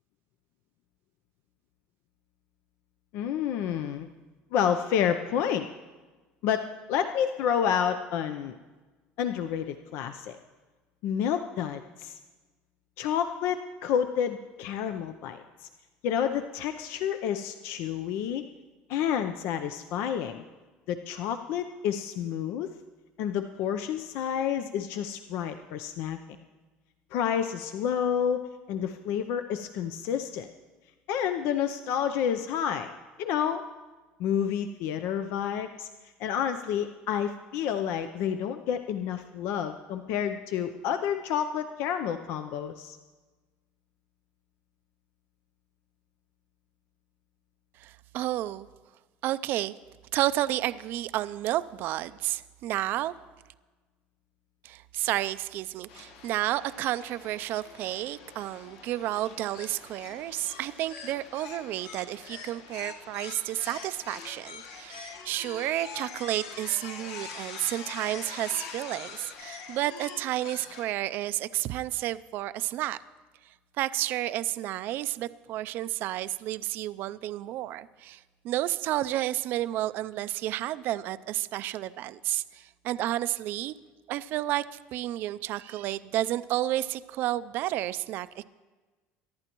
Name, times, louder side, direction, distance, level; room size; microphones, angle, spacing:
voice 1, 3.1-4.1 4.5-5.7 6.4-8.5 9.2-10.4 11.0-12.2 13.0-15.7 16.0-18.4 18.9-20.4 20.9-22.7 23.2-26.2 27.1-28.4 28.7-30.5 31.1-32.9 33.2-33.6 34.2-35.9 36.2-43.0, left 8 dB, 70° left, 0.6 m, -29 dB
voice 2, 47.8-48.7 49.2-49.7 50.1-53.1 54.6-73.0 73.8-83.7 84.1-88.4, right 14 dB, 60° right, 0.4 m, -31 dB
sound 1, 55.9-70.9, left 6 dB, 85° left, 1.2 m, -44 dB
23.5 x 11.5 x 3.0 m
cardioid pair, 120°, 4 cm